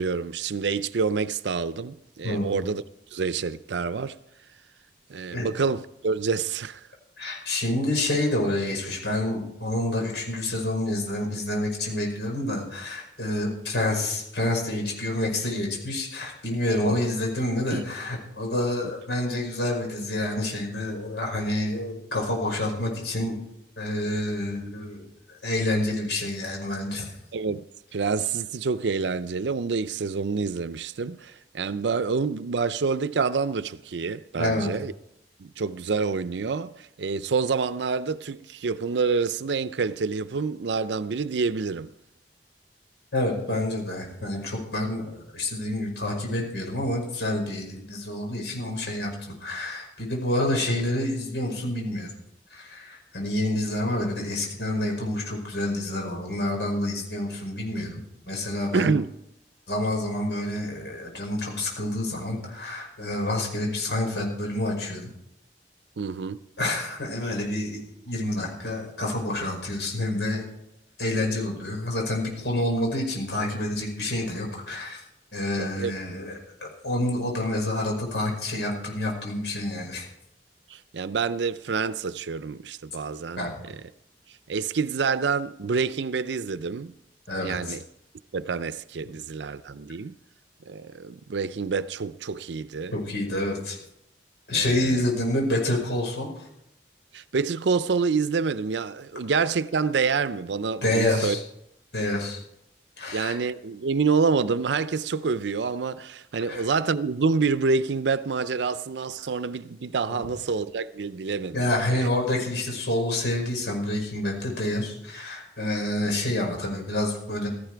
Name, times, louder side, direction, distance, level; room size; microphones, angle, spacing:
voice 1, 0.0-2.8 3.1-4.2 5.1-6.9 16.8-17.0 17.7-17.8 27.3-27.6 27.9-34.9 35.4-41.9 58.7-59.1 66.0-66.4 75.6-75.9 80.7-83.8 84.5-86.9 87.4-87.8 88.3-90.2 90.7-93.0 94.5-95.0 97.1-101.4 103.1-112.0, right 5 dB, 85° right, 0.5 m, -27 dB
voice 2, 2.2-2.6 5.3-5.5 7.2-23.4 23.8-27.1 34.4-34.7 43.1-52.1 52.5-58.0 58.3-58.9 59.7-65.1 66.6-70.4 71.0-75.0 75.3-80.0 83.4-83.6 87.3-87.8 92.9-93.8 94.5-96.3 100.8-101.4 101.9-102.4 103.0-103.4 106.5-106.7 111.5-117.5, left 1 dB, 75° left, 5.2 m, -28 dB
16.0 x 14.0 x 4.6 m
head